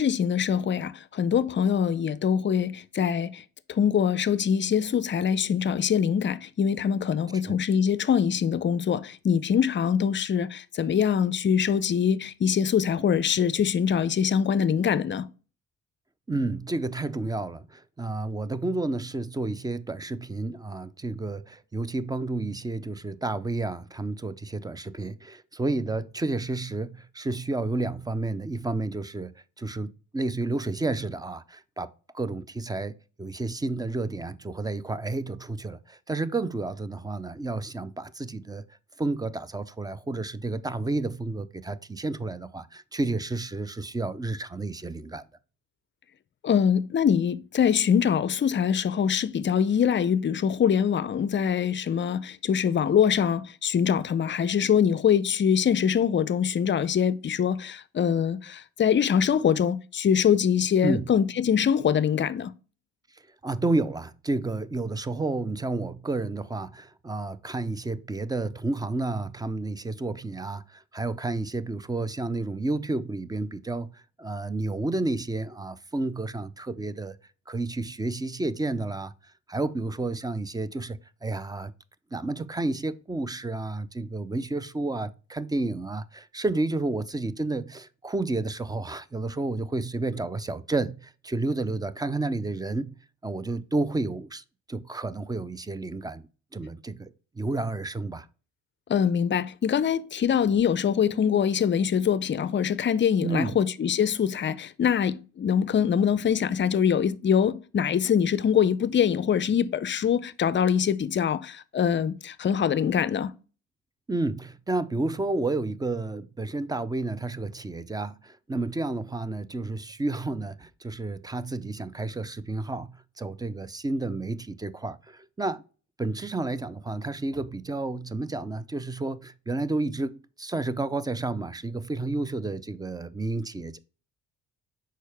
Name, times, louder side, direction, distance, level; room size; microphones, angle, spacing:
voice 1, 0.0-3.4 3.7-15.3 46.4-62.5 98.9-113.3, left 8 dB, 35° left, 0.5 m, -24 dB
voice 2, 16.3-38.6 39.0-45.2 60.8-61.1 63.4-77.2 77.5-79.1 79.5-81.7 82.1-92.9 93.2-94.4 94.7-96.2 96.5-98.3 103.2-103.6 114.1-125.6 126.0-133.8, right 2 dB, 10° right, 0.5 m, -31 dB
6.2 x 4.6 x 3.5 m
supercardioid pair, 65°, 34 cm